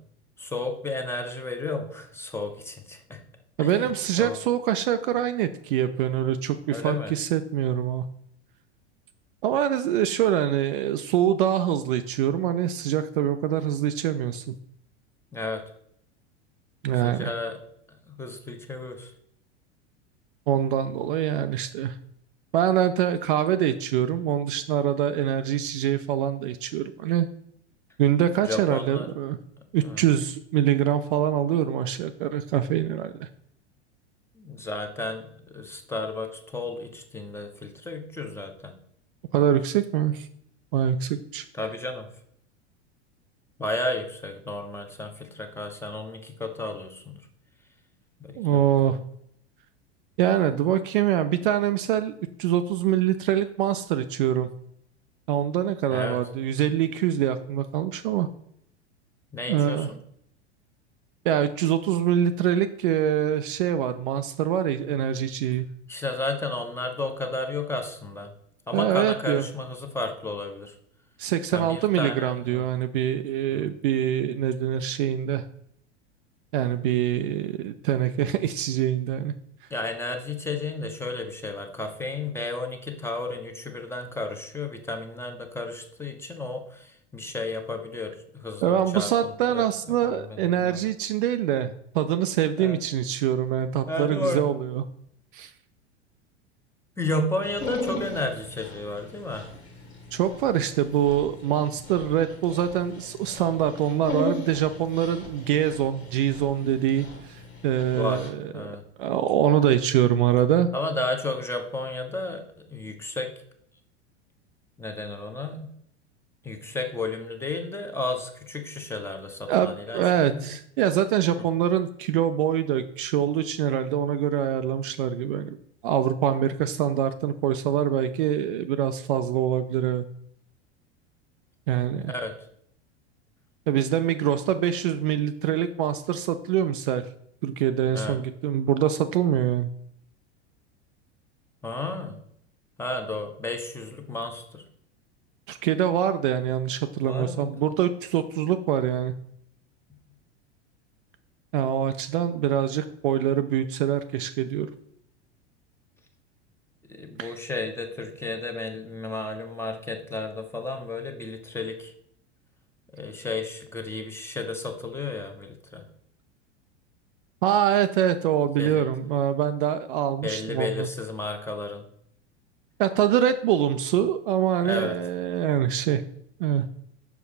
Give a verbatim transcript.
Soğuk bir enerji veriyor mu? Soğuk içince. Ya benim sıcak Soğuk. soğuk aşağı yukarı aynı etki yapıyor. Öyle çok bir Öyle fark mi? hissetmiyorum ama. Ama hani şöyle hani soğuğu daha hızlı içiyorum. Hani sıcak tabii o kadar hızlı içemiyorsun. Evet. Yani Sıcağı hızlı içemiyorsun. ondan dolayı yani işte. Ben hatta kahve de içiyorum. Onun dışında arada enerji içeceği falan da içiyorum. Hani günde kaç herhalde? Japonlar. Hı. üç yüz miligram falan alıyorum aşağı yukarı kafein herhalde. Zaten Starbucks tall içtiğinde filtre üç yüz zaten. O kadar yüksek mi? Bayağı yüksekmiş. Tabii canım. Bayağı yüksek. Normal sen filtre kahve sen onun iki katı alıyorsundur. Belki hatta. O yani dur bakayım ya. Bir tane misal üç yüz otuz mililitrelik Monster içiyorum. Ha, onda ne kadar Evet. vardı? yüz elli iki yüz diye aklımda kalmış ama. Ne Ee, içiyorsun? ya üç yüz otuz mililitrelik e, şey var. Monster var ya enerji içeceği. İşte zaten onlarda o kadar yok aslında. E, Ama kana evet diyor. karışma hızı farklı olabilir. seksen Ben altı bir tane... miligram diyor. Hı. Hani bir e, bir ne denir şeyinde. Yani bir teneke içeceğinde hani. Ya enerji içeceğinde şöyle bir şey var. Kafein, B on iki, taurin üçü birden karışıyor. Vitaminler de karıştığı için o bir şey yapabiliyor. Ya Hızlı bir ben bu çarpıntı saatten aslında yapabiliyor enerji bende. için değil de tadını sevdiğim Evet. için içiyorum. Yani tatları Yani güzel doğru. oluyor. Japonya'da çok enerji içeceği var değil mi? Çok var işte bu Monster, Red Bull zaten s- standart onlar var. Bir de Japonların G-Zone, G-Zone dediği eee, Var. Evet. onu da içiyorum arada. Ama daha çok Japonya'da yüksek ne denir ona? Yüksek volümlü değil de az küçük şişelerde satılan Ya, ilaç gibi. evet. Ya zaten Hı. Japonların kilo boyu da kişi olduğu için herhalde ona göre ayarlamışlar gibi. Yani Avrupa Amerika standartını koysalar belki biraz fazla olabilir. Evet. Yani Evet. ya bizde Migros'ta beş yüz mililitrelik Monster satılıyor misal. Türkiye'de en son Evet. gittim. Burada satılmıyor yani. Ha. Ha doğru. beş yüzlük Monster. Türkiye'de vardı yani yanlış Vay be. hatırlamıyorsam. Burada üç yüz otuzluk var yani. Ya o açıdan birazcık boyları büyütseler keşke diyorum. E, Bu şeyde Türkiye'de mel- malum marketlerde falan böyle bir litrelik e, şey ş- gri bir şişede satılıyor ya bir litre. Ha evet evet o Belli, biliyorum. Ha, ben de almıştım belli ondan. belirsiz markaların. Ya tadı Red Bull'umsu ama hani e, Evet. yani şey. Evet.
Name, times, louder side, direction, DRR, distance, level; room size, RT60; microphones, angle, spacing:
voice 1, 0.4-3.2 3.6-3.9 4.2-4.4 6.7-7.1 15.3-15.6 16.9-17.6 17.9-19.1 28.4-29.1 29.8-30.0 34.4-38.7 41.5-42.1 43.6-47.3 48.2-48.7 55.9-56.2 59.3-60.0 65.9-68.3 68.7-70.8 71.5-72.7 73.5-73.7 79.7-88.1 88.4-90.8 92.6-92.8 93.9-94.5 97.0-99.5 107.9-108.8 110.7-113.3 114.8-115.7 116.4-120.0 120.3-120.4 121.3-121.5 132.1-132.3 137.9-138.2 141.6-142.2 142.8-144.6 147.0-147.6 156.9-161.9 162.9-165.8 168.6-168.9 170.2-171.8 174.6-175.0, left 2 dB, 5° left, 5 dB, 0.9 m, -32 dB
voice 2, 3.6-8.0 9.4-14.5 16.8-17.3 20.5-22.0 22.5-27.3 28.0-29.4 29.7-33.3 39.3-40.3 40.7-41.5 48.4-49.0 50.2-54.5 55.3-58.3 59.5-59.9 61.2-65.7 68.7-69.4 71.2-75.4 76.5-79.3 88.6-94.8 95.3-95.5 100.1-110.7 119.5-125.6 125.8-130.1 131.7-132.1 133.7-137.1 137.4-139.7 145.5-149.1 151.5-154.7 157.2-157.3 167.4-170.9 172.8-176.0 176.4-176.7, right 10 dB, 50° right, 10 dB, 0.5 m, -24 dB
Dog, 97.4-108.3, left 2 dB, 70° left, 1.8 m, -37 dB
5.9 x 4.7 x 5.5 m, 0.69 s
figure-of-eight pair, 85°, 34 cm